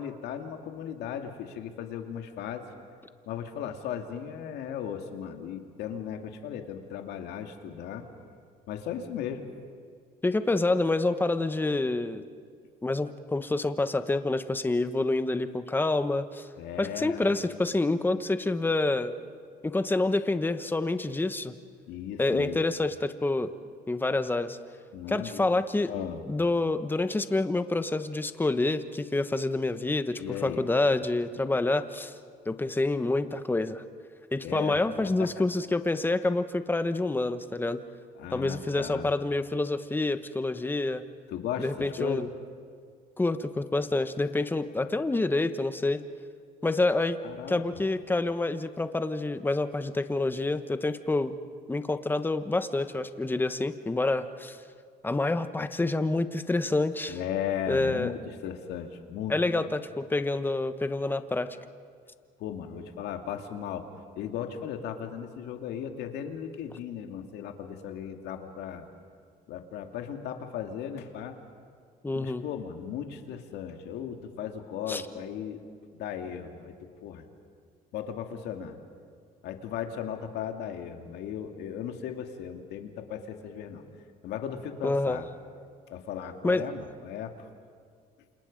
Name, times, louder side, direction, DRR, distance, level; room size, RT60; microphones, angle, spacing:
voice 1, 0.0-2.7 3.3-8.1 8.7-9.4 16.6-17.2 21.9-22.6 24.9-25.5 25.9-26.2 30.2-30.6 34.4-34.8 35.2-35.3 38.2-39.1 41.3-42.3 47.2-47.6 57.1-59.4 62.4-63.9 64.2-68.9 69.5-71.4 72.1-75.6 76.0-76.7 77.0-77.3 77.9-78.8 79.4-83.8 84.2-85.3 85.9-87.5, left 9 dB, 80° left, 5 dB, 2.2 m, -36 dB
voice 2, 10.2-12.2 12.8-16.5 16.8-19.1 19.6-21.5 22.2-23.5 23.9-24.6 25.1-25.9 26.3-32.1 32.5-33.8 34.3-37.8 38.3-41.0 41.6-42.3 43.2-46.0 46.6-47.2 47.5-51.3 51.7-54.6 55.0-57.2 57.7-58.1 59.3-61.6 72.0-72.4 74.9-75.0 84.8-85.2 86.4-86.7, left 2 dB, 10° left, 10 dB, 1.0 m, -27 dB
29.0 x 27.0 x 5.2 m, 2.1 s
cardioid pair, 110°, 17 cm